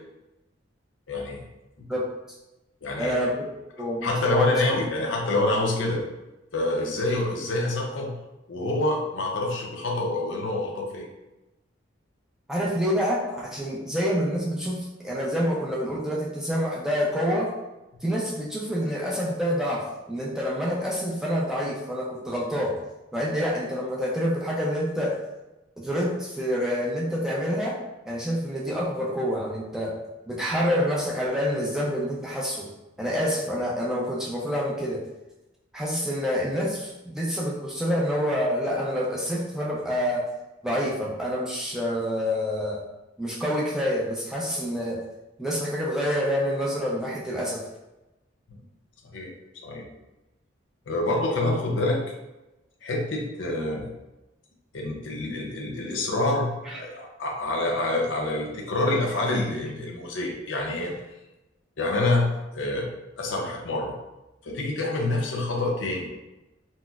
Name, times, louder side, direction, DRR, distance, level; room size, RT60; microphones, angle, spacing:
voice 1, 1.1-1.4 2.8-3.3 4.0-6.0 6.5-8.2 8.5-11.1 48.5-48.6 49.1-49.3 49.6-49.8 50.9-52.0 52.8-53.8 54.7-60.9 61.8-62.3 62.5-62.9 63.2-63.9 64.4-66.1, left 2 dB, 75° left, -1 dB, 0.6 m, -26 dB
voice 2, 3.0-3.3 3.8-4.5 12.5-17.5 18.0-22.8 23.1-25.2 25.8-27.8 28.1-30.0 30.3-32.7 33.0-35.0 35.7-40.3 40.6-42.8 43.2-45.0 45.4-47.7 56.6-56.8, equal, 5° right, -5 dB, 0.4 m, -27 dB
4.1 x 2.1 x 2.3 m, 0.98 s
head